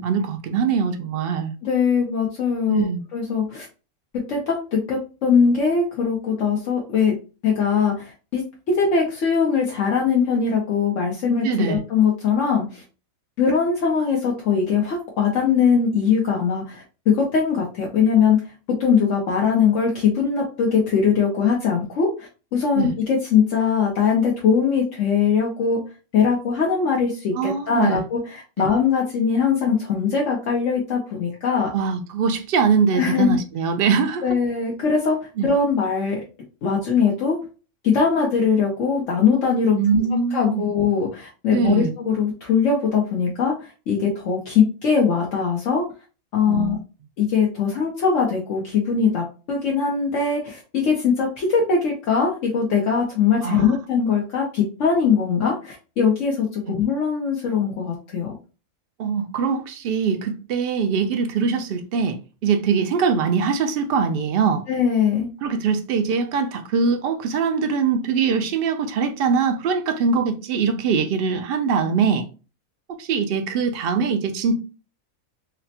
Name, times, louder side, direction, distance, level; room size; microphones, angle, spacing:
voice 1, 0.0-1.5 2.7-3.0 11.4-11.8 22.8-22.9 27.3-28.0 28.6-28.7 31.7-34.4 35.4-35.5 39.7-40.7 41.5-41.9 46.5-46.8 53.4-53.7 56.7-56.8 59.0-64.7 65.4-72.3 73.0-74.6, right 6 dB, 70° right, 0.5 m, -22 dB
voice 2, 1.6-3.7 4.3-7.2 7.4-8.4 8.7-12.8 13.4-18.4 18.8-25.8 26.1-31.7 32.9-33.4 34.2-36.2 36.6-37.4 37.8-39.8 40.3-45.8 46.3-46.8 47.2-58.3 64.7-65.3, left 6 dB, 65° left, 1.0 m, -21 dB
4.1 x 2.1 x 2.7 m
omnidirectional pair, 1.4 m